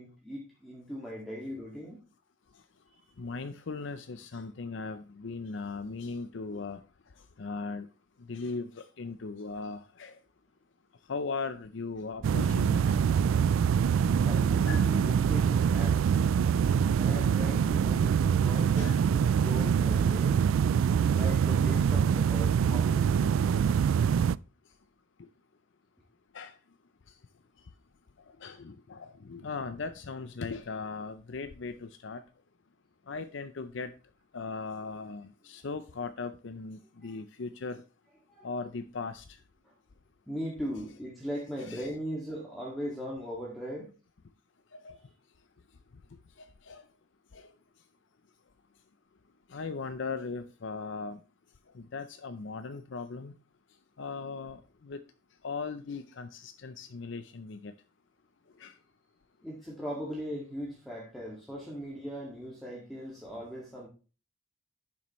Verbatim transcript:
it into my daily routine? Mindfulness is something I've been uh, meaning to uh, uh, delve into. Uh, how are you approaching it? I'm using meditation apps and I'm trying to conscious goal my day, like a list of about how to do. Ah, that sounds like a great way to start. I tend to get uh, so caught up in the future or the past. Me too. It's like my brain is always on overdrive. I wonder if uh, that's a modern problem uh, with all the consistent simulation we get. It's probably a huge factor. Social media, news cycles, always some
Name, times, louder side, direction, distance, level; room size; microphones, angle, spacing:
voice 1, 0.0-2.0 2.9-3.0 14.2-16.2 17.0-20.4 21.1-23.1 37.0-37.2 38.3-38.5 39.0-39.1 39.6-39.8 40.3-43.9 59.4-63.9, equal, ahead, 2.0 m, -39 dB
voice 2, 3.2-6.8 7.4-7.9 8.3-10.2 11.1-13.0 14.7-14.9 17.0-17.4 18.8-19.0 19.6-19.7 22.9-23.6 26.3-26.5 28.4-32.2 33.1-33.9 34.3-37.8 38.4-39.2 41.7-41.9 44.8-45.0 46.6-46.8 47.3-47.4 49.5-51.2 51.7-53.3 54.0-55.0 55.4-57.7 58.6-58.7, left 4 dB, 60° left, 0.5 m, -38 dB
sound 1, 12.2-24.4, right 7 dB, 80° right, 0.3 m, -25 dB
10.5 x 7.1 x 3.1 m
head